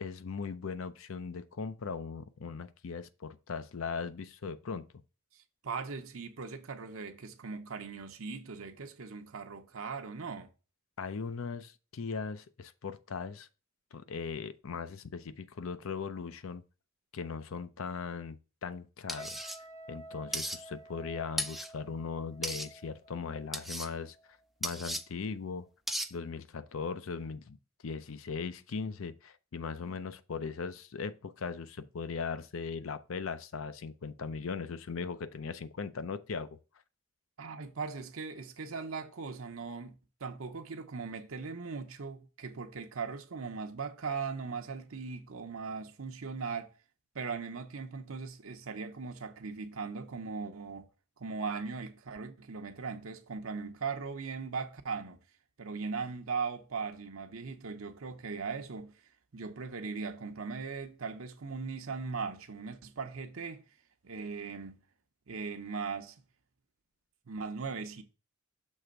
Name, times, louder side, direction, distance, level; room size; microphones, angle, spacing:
voice 1, 0.0-4.9 11.0-13.5 13.9-16.6 17.1-19.5 19.9-24.2 24.6-25.7 26.1-27.6 27.8-36.6, left 5 dB, 70° left, 0.5 m, -39 dB
voice 2, 5.3-10.5 37.4-40.0 40.2-46.7 47.1-50.9 51.2-55.2 55.6-58.9 59.3-63.6 64.0-64.8 65.3-66.2 67.3-68.0, right 5 dB, 75° right, 0.8 m, -39 dB
sound 1, 19.1-24.4 24.8-25.1, right 1 dB, 35° left, 1.0 m, -51 dB
sound 2, 19.1-19.6 20.3-20.6 21.4-21.7 22.4-22.7 23.5-23.9 24.6-25.0 25.9-26.1, equal, ahead, 0.4 m, -35 dB
6.3 x 3.3 x 5.1 m
head